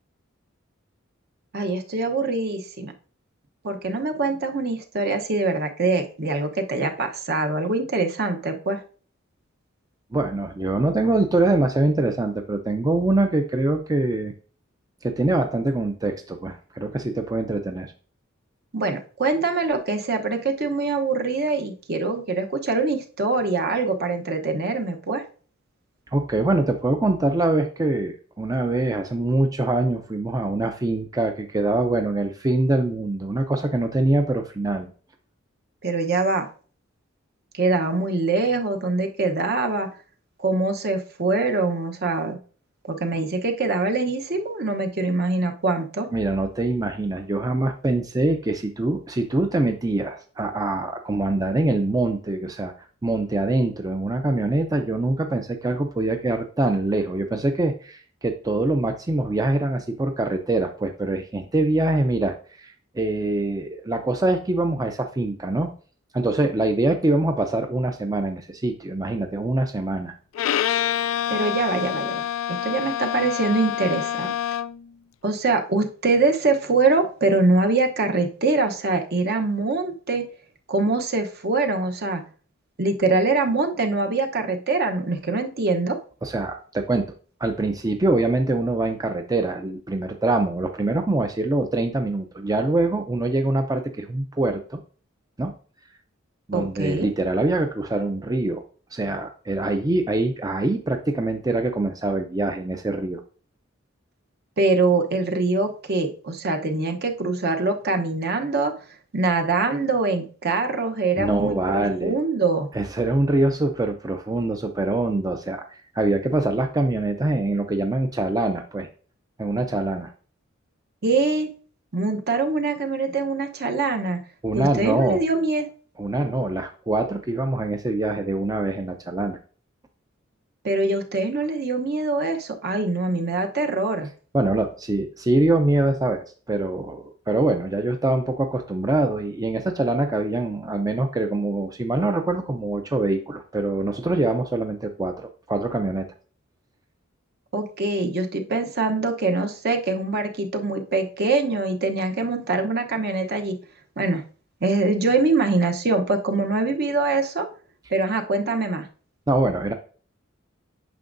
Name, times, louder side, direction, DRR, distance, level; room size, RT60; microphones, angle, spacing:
voice 1, 1.5-2.9 3.6-8.8 18.7-25.2 35.8-36.5 37.5-39.9 40.4-42.4 42.9-46.1 71.3-74.3 75.2-80.3 80.7-82.2 82.8-86.0 96.5-97.1 104.6-108.7 109.1-112.7 121.0-121.5 121.9-124.2 124.5-125.7 130.6-134.1 147.5-153.6 154.0-154.2 154.6-157.5 157.9-158.9, right 3 dB, 50° right, 5 dB, 0.9 m, -23 dB
voice 2, 10.1-14.3 15.0-17.9 26.1-34.9 46.1-52.7 53.0-65.7 66.1-70.1 86.2-87.1 87.4-94.8 95.4-95.5 96.5-98.6 98.9-103.2 111.2-112.1 112.7-118.9 119.4-120.1 124.4-125.2 126.0-129.4 134.3-146.1 159.3-159.7, right 2 dB, 20° right, 6 dB, 0.5 m, -24 dB
Bowed string instrument, 70.3-74.9, left 10 dB, 80° left, 0.3 m, -26 dB
9.3 x 6.1 x 2.6 m, 0.41 s
head